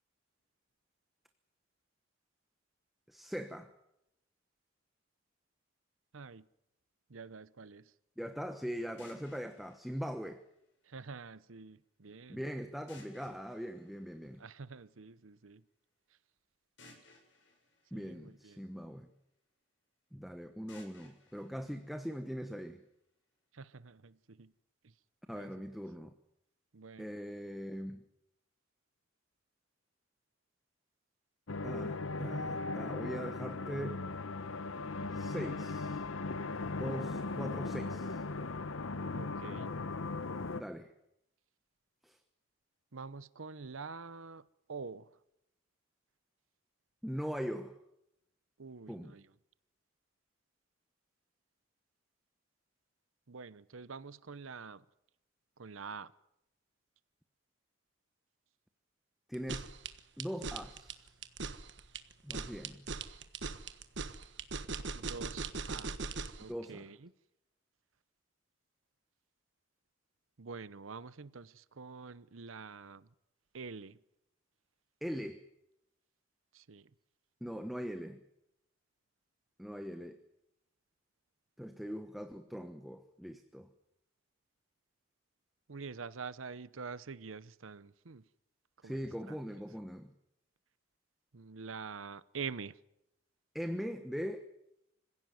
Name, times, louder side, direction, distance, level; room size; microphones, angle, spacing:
voice 1, 3.1-3.7 8.2-10.4 12.3-14.4 17.9-19.1 20.1-22.8 25.3-26.1 27.0-28.0 31.6-34.0 35.1-36.0 36.7-38.2 40.6-40.9 42.0-42.2 47.0-47.8 48.9-49.2 59.3-59.7 60.2-61.1 62.2-62.8 66.5-66.8 75.0-75.4 77.4-78.2 79.6-80.2 81.6-83.7 88.8-90.1 93.5-94.5, equal, ahead, 1.1 m, -41 dB
voice 2, 6.1-6.5 7.1-7.9 10.8-12.4 14.4-15.6 17.9-18.6 23.5-24.5 24.8-24.9 25.3-25.5 26.7-27.2 39.1-39.7 42.9-45.2 48.6-49.3 53.3-54.8 55.6-56.1 64.9-66.0 66.4-67.1 70.4-73.1 73.5-74.0 76.5-76.9 85.7-88.3 88.8-89.0 89.3-89.4 91.3-92.8, right 5 dB, 90° right, 0.8 m, -46 dB
sound 1, 9.0-11.0 12.9-14.8 16.8-19.0 20.7-22.7, left 2 dB, 65° left, 8.0 m, -61 dB
sound 2, 31.5-40.6, left 3 dB, 85° left, 0.9 m, -38 dB
sound 3, 59.3-66.4, right 4 dB, 65° right, 1.5 m, -40 dB
26.0 x 16.5 x 9.4 m
head